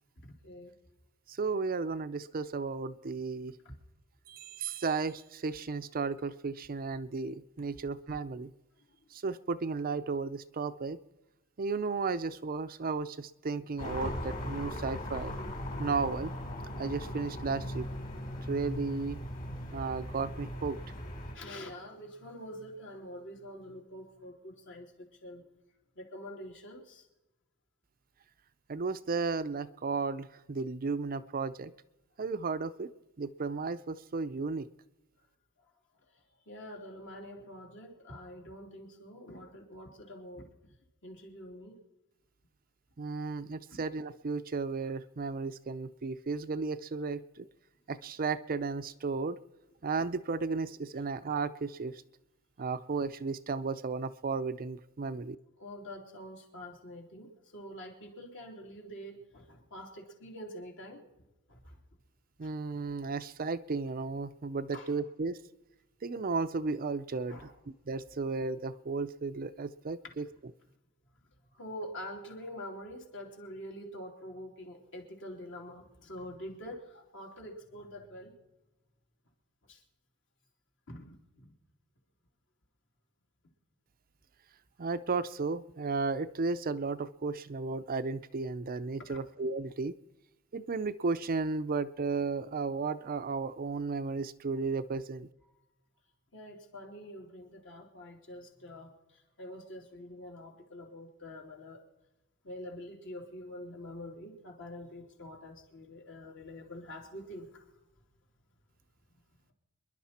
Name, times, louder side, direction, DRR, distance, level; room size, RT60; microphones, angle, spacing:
voice 1, 0.2-0.7 3.6-3.8 21.3-25.4 25.9-27.0 36.5-40.5 41.0-41.8 43.7-43.8 55.6-61.0 61.5-61.8 64.7-64.9 67.3-67.5 71.5-78.3 79.7-79.8 80.9-81.5 89.1-89.2 96.3-101.8 102.4-107.6, left 1 dB, 60° left, 1 dB, 3.0 m, -46 dB
voice 2, 1.3-3.5 4.3-8.5 9.1-11.0 11.6-15.3 15.8-16.3 16.8-17.9 18.5-19.2 19.7-20.8 28.7-31.7 32.2-32.9 33.2-34.7 43.0-47.5 47.9-49.4 49.8-52.0 52.6-55.4 62.4-65.4 66.0-67.5 67.9-70.3 84.8-89.9 90.5-95.3, right 4 dB, 40° right, 11 dB, 0.5 m, -34 dB
sound 1, 13.8-21.3, left 1 dB, 40° left, 3.3 m, -38 dB
26.5 x 11.0 x 4.3 m, 1.0 s
head